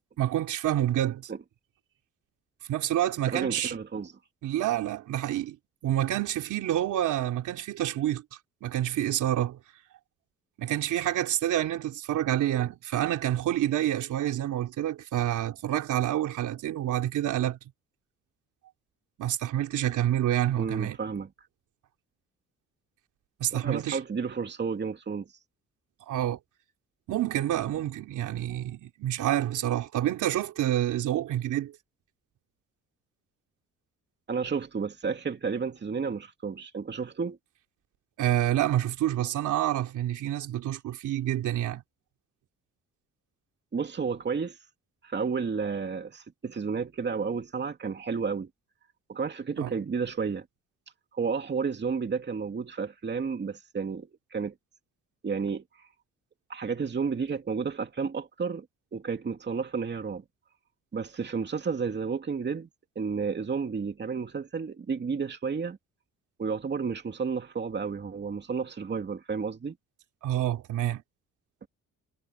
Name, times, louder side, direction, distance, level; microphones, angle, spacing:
voice 1, 0.2-1.3 2.7-3.7 4.4-5.6 5.8-8.2 8.6-9.6 10.6-17.6 19.2-21.0 23.4-24.0 26.1-26.4 27.1-31.8 38.2-41.8 49.6-49.7 70.2-71.0, right 12 dB, 80° right, 3.2 m, -28 dB
voice 2, 3.3-4.1 20.6-21.3 23.5-25.3 34.3-37.4 43.7-44.6 45.0-48.5 49.1-50.5 51.1-54.6 55.2-55.9 56.5-58.7 58.9-60.2 60.9-62.7 63.0-65.8 66.4-69.7 71.6-71.7, right 5 dB, 35° right, 2.5 m, -31 dB
cardioid pair, 90°, 30 cm